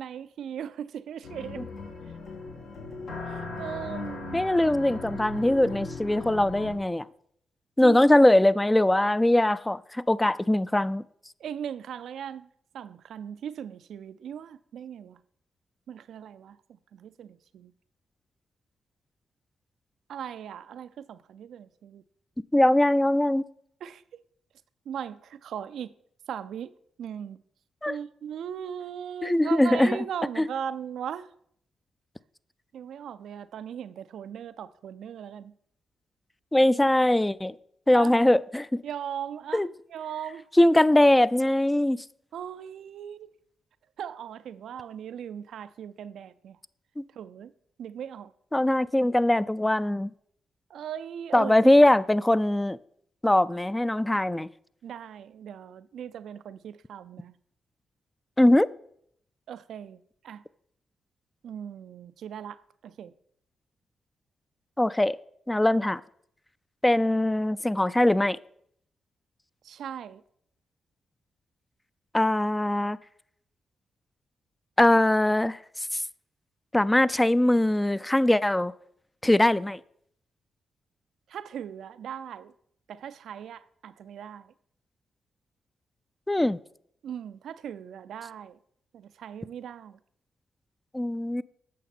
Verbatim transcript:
ไนคิวชื่อเกมไม่ลืมสิ่งสำคัญที่สุดในชีวิตคนเราได้ยังไงอ่ะหนูต้องเฉลยเลยไหมหรือว่าพี่ยาขอโอกาสอีกหนึ่งครั้งอีกหนึ่งครั้งแล้วกันสำคัญที่สุดในชีวิตอีว่าได้ไงวะมันคืออะไรวะสำคัญที่สุดในชีวิตอะไรอ่ะอะไรคือสำคัญที่สุดในชีวิตยอมยังยอมยังไม่ขออีกสามวิหนึ่งทำไมไม่สำคัญวะยังไม่ออกเลยอะตอนนี้เห็นแต่โทนเนอร์ตอบโทนเนอร์แล้วกันไม่ใช่ยอมแพ้เหอะยอมอ่ะยอมครีมกันแดดไงโอ้ยอ๋อถึงว่าวันนี้ลืมทาครีมกันแดดไงโถนึกไม่ออกเราทาครีมกันแดดทุกวันเอ้ยต่อไปพี่อยากเป็นคนตอบไหมให้น้องทายไหมได้เดี๋ยวนี่จะเป็นคนคิดคำนะอือฮึโอเคอ่ะอืมคิดได้ละโอเคโอเคแล้วเริ่มถามเป็นสิ่งของใช่หรือไม่ใช่อ่าเอ่อสามารถใช้มือข้างเดียวถือได้หรือไม่ถ้าถืออะได้แต่ถ้าใช้อะอาจจะไม่ได้อืมอืมถ้าถืออะได้แต่ถ้าใช้ไม่ได้อืม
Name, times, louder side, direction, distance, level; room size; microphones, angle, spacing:
voice 1, 0.0-1.7 3.2-4.4 7.8-8.0 11.4-12.5 12.7-15.2 15.9-17.7 20.1-22.0 23.8-24.2 24.9-25.9 26.3-26.7 27.0-27.4 27.9-31.3 32.7-35.5 37.9-38.2 38.8-40.5 42.3-43.3 44.0-46.6 47.1-47.5 47.8-48.3 50.7-51.7 54.8-57.4 59.5-60.4 61.4-63.1 69.6-70.2 81.3-82.5 82.9-84.5 87.0-88.6 88.9-90.0, right 9 dB, 75° right, 0.4 m, -38 dB
sound 1, 1.2-6.8, left 3 dB, 75° left, 2.4 m, -38 dB
voice 2, 4.3-7.1 7.8-11.0 22.5-23.4 27.8-28.0 29.2-30.0 30.4-30.5 36.5-37.6 37.9-38.8 39.5-39.7 40.6-42.0 47.0-47.1 48.5-50.1 51.3-52.8 53.2-54.5 58.4-58.7 64.8-65.2 65.5-66.0 66.8-68.4 72.1-73.0 74.8-76.0 76.7-78.7 79.2-79.8 86.3-86.6 90.9-91.4, left 1 dB, 15° left, 0.4 m, -21 dB
8.4 x 6.5 x 4.2 m
hypercardioid pair, 45°, 0 cm